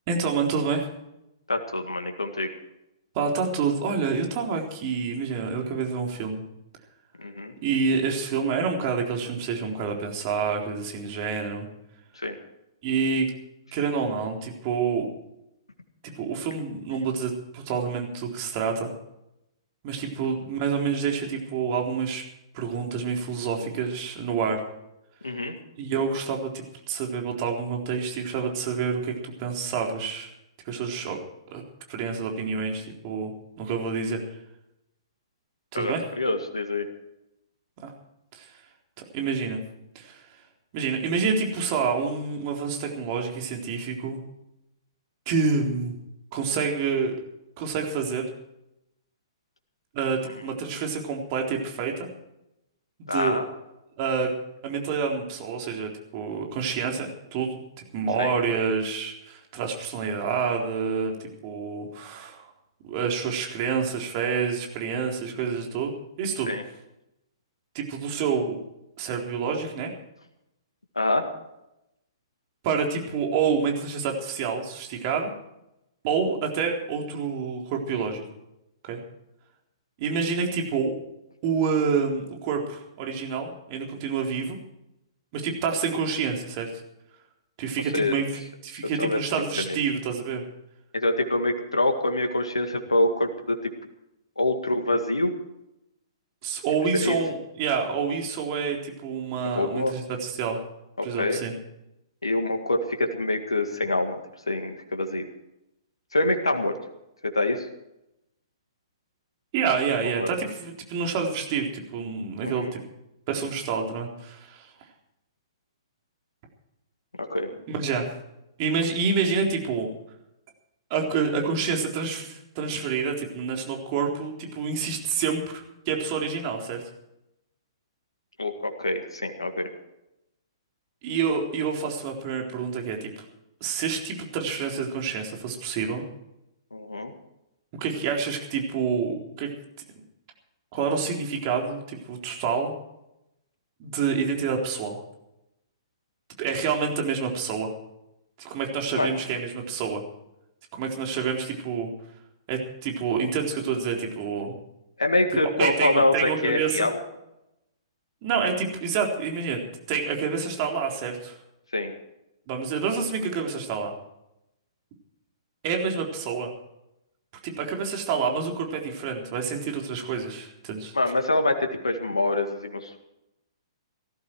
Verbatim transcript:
Então, mano, tudo bem? Está tudo, mano, e contigo. Pá, está tudo. Olha, eu estava aqui, imagina, eu acabei de ver um filme Uhum. e este filme era um bocado daqueles filmes que deixam um bocado a pensar, coisas assim do género. Sim. E querendo ou não, tipo, tipo, o filme não vou dizer totalmente do que se trata, mas tipo, mais ou menos deixa tipo algumas perguntas meio filosóficas no ar. Uhum. E eu gostava tipo de saber, botar algum contexto e gostava de saber o que é que tu pensavas, tipo, as tuas ó, preferências, opiniões, tipo, no que eu vou dizer. Por Tudo acaso bem? estou curioso, diz aí. Ah, então, imagina. Imagina, imagina tipo, sei lá, um, um avanço tecnológico e científico que consegue, consegue fazer ah, tipo, uma transferência completa e perfeita de Ah, ah, a mentalidade de uma pessoa, ou seja, tipo, consciência, tudo, tipo, sim. memórias, traços de personalidade, tipo, as suas crenças, fés, experiências, coisas de tudo, isso tudo. Sim. Tipo, do seu cérebro biológico, né? Ah, Para tipo ou uma inteligência artificial sofisticada ou até outro corpo biológico, ok? E imagina que tipo o, ah, o corpo original ainda continua vivo, mas tipo está sem consciência, certo? Tipo, ou fica tipo seja, meio, eu fica estou a tipo no ver. estado Então, ti- vegetativo, estás a ver? então, tipo, eu meio que troco a minha consciência para o corpo de tipo outro vazio. Se- Ou Tipo, isso seria isso. ou, yeah, ou isso ou é tipo Um uma, uma robô. inteligência artificial, por Ok. exemplo, sim. E o meu corpo fica tipo, meio que sem alma, tipo, sem, fica vazio. Seria meio que está morto. Você está isso? Yeah, yeah, yeah. Está tipo, tipo num estado vegetativo, tipo, naquele Uhum. tipo, parece um vegetal também. Ok. Mas já. Imag- E imagina, tipo, a, co- a consciência trans- transferida, tipo, nesse novo corpo, tipo, insiste sempre que é a pessoa original, certo? O- Ok, sim, ok. E eu, e eu faço uma primeira pergunta que é, tipo, se este tipo de transferência de consciência fosse possível, Uhum. o que é que achas que, tipo, o que é que- qual era o significado, tipo, total de identidade pessoal? Tipo, é realmente a mesma pessoa? Tipo, como é que nós sabemos Mano, que é a mesma pessoa? Tipo, como é que nós sabemos, tipo, é, tipo, entendes o que eu estou a dizer, tipo... é meio que Tipo, ok, qual, tem qual uma, deles tem é uma que é cabeça. real. Não, é tipo, exato, imagina, tem, a cabeça está lá, certo? Sim. Vamos dizer, vamos assumir que a cabeça está lá. É a mesma pessoa. Porque, tipo, a cabeça está lá, mas o corpo é diferente. Vai sentir outras coisas, entendes? Mano, mas ela vai ter tipo as memórias, as emoções.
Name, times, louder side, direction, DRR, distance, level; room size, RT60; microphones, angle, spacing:
voice 1, 0.1-0.9 3.1-6.4 7.6-11.7 12.8-13.3 13.7-15.1 16.2-18.9 19.8-22.2 22.5-24.6 25.8-30.3 30.7-31.2 31.5-31.6 31.9-33.3 33.6-34.2 35.7-36.1 37.8-37.9 38.3-38.5 39.1-39.6 39.9-40.2 40.7-44.2 45.3-46.0 46.3-47.1 47.6-48.2 49.9-52.1 53.0-53.4 54.0-54.3 54.6-61.1 61.4-62.5 62.8-65.9 66.2-66.5 67.7-68.6 69.0-69.9 72.6-75.3 76.0-78.2 78.9-79.0 80.0-80.9 81.4-84.6 85.3-86.7 87.6-90.4 96.4-100.6 101.0-101.5 109.5-112.8 113.3-114.7 117.7-118.1 118.6-119.9 120.9-126.8 131.0-133.1 133.6-136.0 137.8-139.5 140.7-142.7 143.8-145.0 146.4-147.7 148.4-150.0 150.7-151.9 152.5-154.5 155.6-156.9 158.2-159.6 159.9-161.4 162.5-163.9 165.6-166.5 167.4-170.9, right 5 dB, 40° right, 1 dB, 3.9 m, -28 dB
voice 2, 1.5-2.5 7.2-7.5 12.2-12.4 25.2-25.5 35.7-36.9 53.1-53.4 58.2-58.3 66.5-66.6 71.0-71.3 87.9-88.2 89.0-89.2 89.6-89.8 90.9-93.7 94.4-95.3 97.0-97.2 99.5-99.9 101.0-101.4 102.2-104.2 104.5-105.3 106.1-106.8 107.2-107.7 110.2-110.3 112.4-112.7 117.2-117.5 128.4-129.7 136.7-137.1 148.9-149.1 155.0-157.0 161.7-161.9 170.9-173.0, left 2 dB, 85° left, 5 dB, 1.9 m, -25 dB
18.0 x 14.5 x 4.7 m, 0.86 s
figure-of-eight pair, 120°, 3 cm